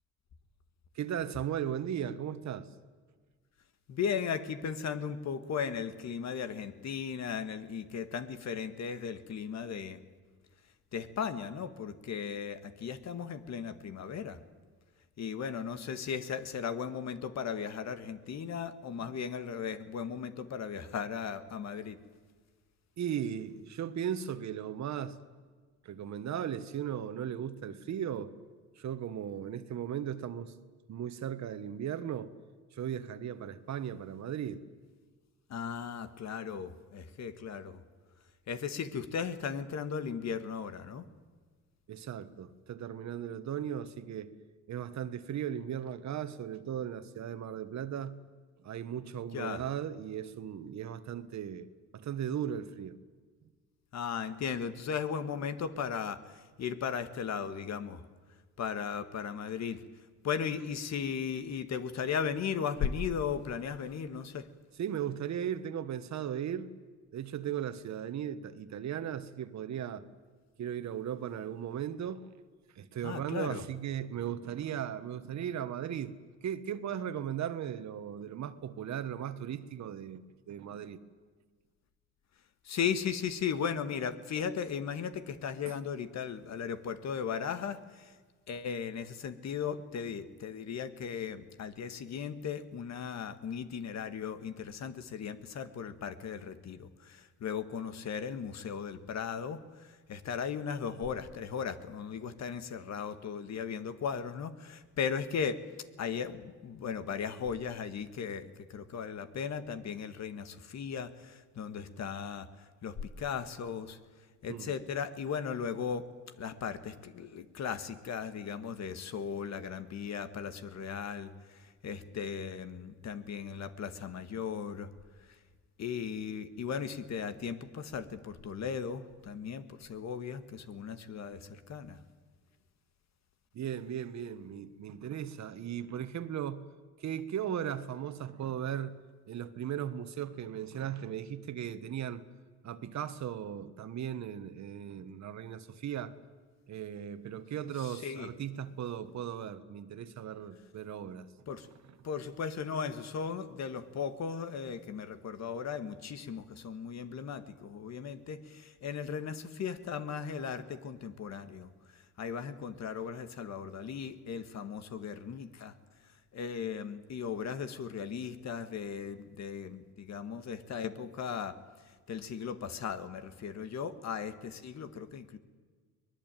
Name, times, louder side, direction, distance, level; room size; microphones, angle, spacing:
voice 1, 0.9-2.7 23.0-25.2 25.8-28.3 28.8-30.5 30.9-32.3 32.7-34.6 41.9-44.3 44.7-48.2 48.6-53.0 64.8-66.7 67.1-70.0 70.6-72.2 72.7-81.0 85.7-85.8 114.5-114.7 133.5-136.7 137.0-139.0 139.3-142.2 142.6-146.1 146.7-151.3, right 9 dB, 65° right, 1.5 m, -37 dB
voice 2, 3.9-10.0 10.9-14.4 15.2-22.0 35.5-37.8 38.5-41.1 49.3-49.6 53.9-58.0 58.6-59.8 60.2-64.5 73.0-73.6 82.6-88.1 88.5-105.6 106.0-114.0 114.4-116.1 116.4-124.9 125.3-125.4 125.8-132.0 147.8-148.3 151.5-151.7 152.0-161.7 162.2-165.7 166.3-171.6 172.1-175.4, left 7 dB, 60° left, 1.8 m, -37 dB
23.0 x 20.0 x 9.2 m
cardioid pair, 90°, 30 cm